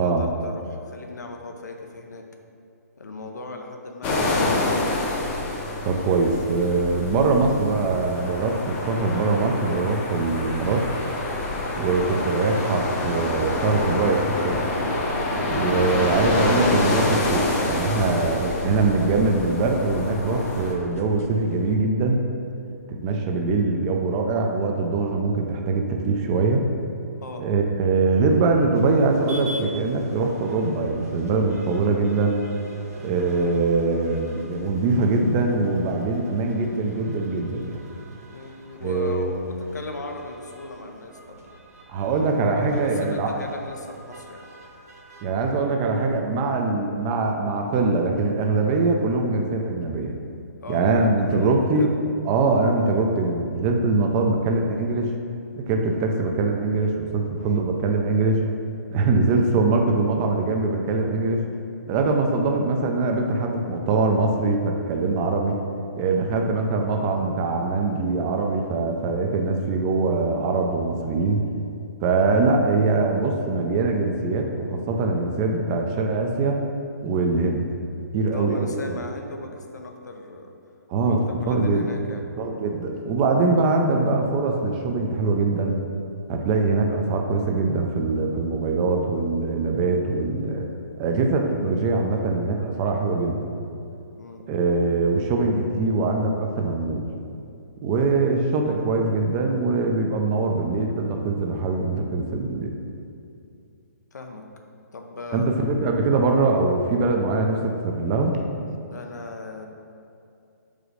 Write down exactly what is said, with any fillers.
حاضر اروح خليك نعمل اقعد في اي كافيه هناك. الموضوع لحد ما طب كويس. بره مصر بقى جربت تسافر بره مصر؟ جربت الامارات وكنت رايحة في شهر فبراير وعايز اقول لك دلوقتي احنا هنا بنتجمد من البرد وهناك رحت جو صيفي جميل جدا. تتمشى بالليل الجو رائع، وقت الظهر ممكن تحتاج التكييف شويه. اه آه، غير بقى ان دبي عايز اقول لك كانك رحت اوروبا، يعني البلد متطوره جدا آه، ونظيفه جدا، وبعدين امان جدا جدا جدا. آه، وتتكلم عربي بسهوله مع الناس برضه. هقول لك على حاجه بس يعني الع- الاجانب لسه في مصر يعني. يعني عايز اقول لك على حاجه مع ال- مع مع قله، لكن الاغلبيه كلهم جنسيات اجنبيه. يعني اه انا من كده تجربتي كده اه انا من تجربتي نزلت المطار بتكلم انجلش، ركبت التاكسي بتكلم انجلش، وصلت الفندق بتكلم انجلش نزلت السوبر ماركت والمطعم اللي جنبي بتكلم انجلش، لغايه ما صدفت مثلا ان انا قابلت حد في مؤتمر مصري فاتكلمنا عربي. آه، دخلت مثلا مطعم بتاع مندي عربي ف- فلقيت الناس فيه جوه عرب ومصريين. فلا هي بص مليانه جنسيات، وخاصه الجنسيات بتاعت شرق اسيا والهند كتير اه. قوي ما انا قوي. سامع هند وباكستان اكتر اه اكتر كتار بلدين جدا، هناك يعني. كتار جدا. وبعدين بقى عندك بقى فرص للشوبينج حلوه جدا. هتلاقي هناك اسعار كويسه جدا في ال- في الموبايلات واللابات والاجهزه التكنولوجيه عامه، هناك اسعارها حلوه جدا. مم. آه، والشوبينج كتير، وعندك اكتر من مول، والشاطئ كويس جدا، وبيبقى منور بالليل، تقدر تنزل الحاجه وانت تنزل بالليل. فاهمك. طب انت آه، سافرت قبل كده بره، او في بلد معينه نفسك تسافر لها؟ انا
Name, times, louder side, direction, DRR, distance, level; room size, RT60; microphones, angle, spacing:
voice 1, 0.0-2.3 3.0-4.6 11.9-12.2 15.4-15.7 27.2-27.5 38.3-41.4 42.5-44.5 50.6-51.9 57.4-57.6 78.3-80.5 81.1-82.2 94.1-94.5 104.1-104.5 104.9-105.5 108.7-109.7, left 2 dB, 85° left, 3 dB, 0.8 m, -38 dB
sound 1, 4.0-20.7, left 2 dB, 20° left, 0.7 m, -27 dB
voice 2, 5.8-10.9 11.8-14.5 15.5-22.2 22.9-26.6 27.4-32.4 33.0-37.8 38.8-39.4 41.9-43.3 45.2-50.2 50.7-51.9 52.2-55.1 55.6-58.4 58.9-61.5 61.9-65.6 66.0-71.4 72.0-76.6 77.0-77.7 78.1-78.7 80.9-81.2 81.5-81.9 82.4-85.8 86.3-90.7 91.0-93.5 94.5-97.0 97.8-102.7 105.3-108.3, right 3 dB, 25° right, 3 dB, 0.5 m, -22 dB
sound 2, 12.7-21.8, equal, 55° left, 0.5 m, -40 dB
sound 3, 28.7-45.2, equal, 65° right, 1.0 m, -45 dB
5.0 x 3.9 x 5.0 m, 2.6 s
hypercardioid pair, 150°, 9 cm